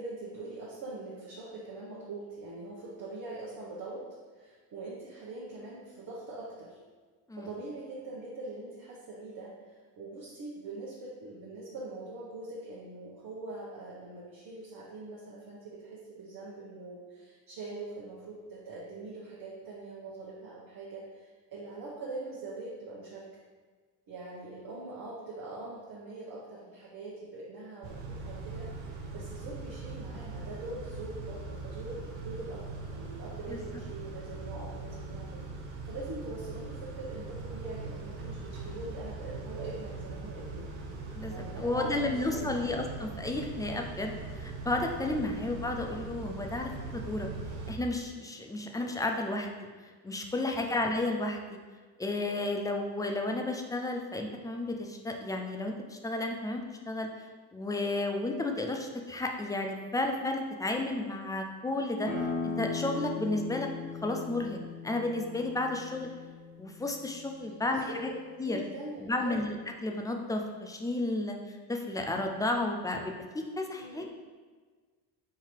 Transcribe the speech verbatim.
أنتِ بتقولي أصلًا إنِّك في شهر كمان مضغوط، يعني هو في الطبيعي أصلًا بضغط، وأنتِ حاليًا كمان في ضغط أكتر، إمم. فطبيعي جدًا، جدًا اللي أنتِ حاسة بيه ده. وبُصّي بالنسبة بالنسبة لموضوع جوزِك إنه هو آآ لمّا بيشيله ساعتين مثلًا فأنتِ بتحسي بالذنب إنه شاله، فالمفروض ت تقدّمي له حاجات تانية هو طالبها أو حاجة، العلاقة دايمًا الزوجية بتبقى مشاركة. يعني الأم آه بتبقى آه مهتمية بأكتر الحاجات بابنها وبيتها وكده، بس الزوج بيشيل معاها، ده دور الزوج برضه، ده دور دور الأب، يعني الأب لازم بالضبط. يشيل ولازم يقعد ولازم يعمل، فلازم توصّلي له فكرة إن ده طبيعي، إن أنتم مش بتشيلوه لأ لإن هو ابنك زي ما هو ابنِك. بالضبط، وهو ده اللي فمش بنوصل ليه أصلًا في أي خناقة بجد، باقعد أتكلم معاه وباقعد أقول له: "هو ده على فكرة دورك، إحنا مش مش مش أنا مش قاعدة لوحدي، مش كل حاجة عليَّ لوحدي، آآ لو لو أنا باشتغل فأنت كمان بتشت يعني لو أنت بتشتغل أنا كمان باشتغل، و وأنت ما تقدرش تتح يعني فعلًا، فعلًا تتعامل مع كل ده، أنت شغلك بالنسبة لك خلاص مُرهق، أنا بالنسبة لي بعد الشغل وفي وسط الشغل باعمل حاجات بالضبط، كتير، في ده وكده باعمل أكل، بانضّف، باشيل طفل أرضّعه، ب بيبقى في كذا حاجة."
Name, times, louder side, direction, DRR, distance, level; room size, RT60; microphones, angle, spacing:
voice 1, 0.0-4.0 4.3-6.8 7.3-23.3 24.1-40.7 41.3-42.7 45.0-45.4 50.5-50.8 67.6-69.4 73.8-74.1, right 2 dB, 45° right, -6 dB, 1.1 m, -43 dB
Car / Idling / Accelerating revving vroom, 27.8-47.7, right 3 dB, 80° right, 0.8 m, -41 dB
voice 2, 41.2-47.3 47.7-51.6 52.0-57.1 57.5-62.1 62.4-63.7 64.0-66.1 66.6-68.1 68.4-68.6 69.0-69.5 69.8-73.0 73.3-74.0, left 2 dB, 10° left, 2 dB, 0.3 m, -32 dB
sound 1, 62.0-67.4, left 5 dB, 45° left, 1.1 m, -38 dB
3.9 x 2.7 x 4.4 m, 1.5 s
supercardioid pair, 70°, 48 cm